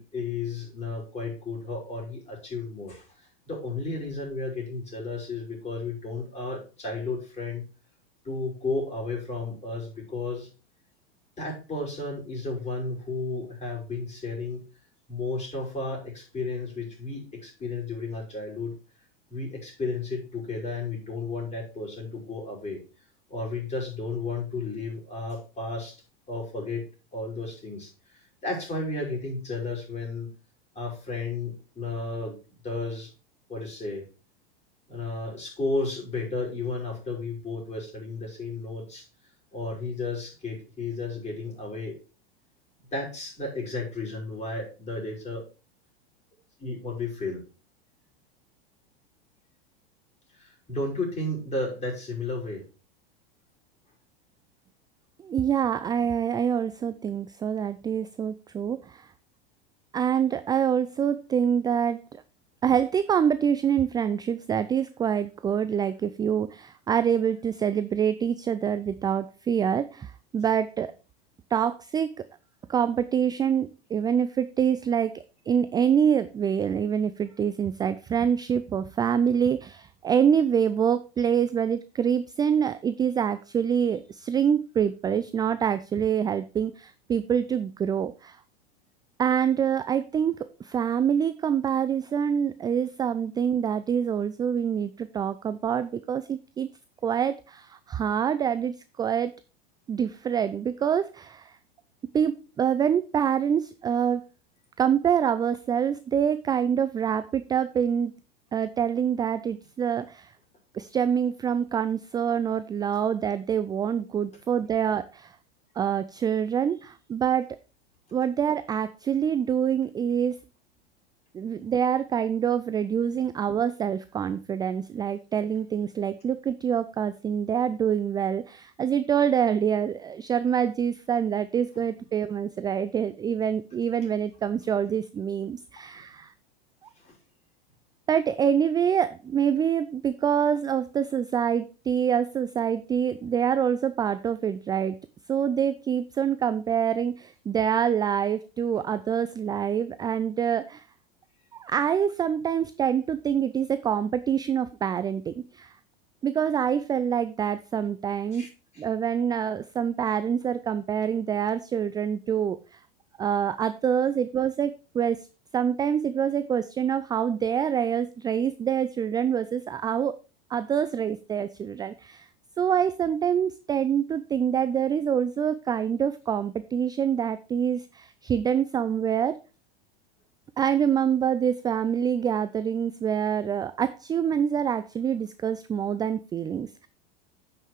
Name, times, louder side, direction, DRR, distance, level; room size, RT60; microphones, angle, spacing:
voice 1, 0.0-7.6 8.2-10.5 11.4-14.6 15.1-18.7 19.3-22.8 23.3-26.0 26.3-26.8 27.1-30.3 30.7-32.4 32.6-33.1 33.5-34.1 34.9-39.0 39.5-42.0 42.9-45.4 46.6-47.4 50.3-52.6 135.9-136.0 137.0-137.2 158.3-158.5 158.7-158.8, left 3 dB, 20° left, -2 dB, 5.8 m, -33 dB
voice 2, 55.2-59.1 59.9-62.2 62.6-70.9 71.5-72.2 72.7-88.4 89.2-96.7 97.0-99.3 99.9-101.5 102.1-104.3 104.8-108.1 108.5-110.3 110.7-115.4 115.8-117.5 118.1-120.4 121.3-136.3 138.1-145.0 145.3-150.8 151.6-155.7 156.2-158.5 158.8-162.8 163.2-165.2 165.5-170.2 170.5-172.3 172.6-179.4 180.6-186.9, right 8 dB, 15° right, 13 dB, 0.3 m, -26 dB
8.9 x 5.9 x 4.8 m, 0.33 s
hypercardioid pair, 100°, 30 cm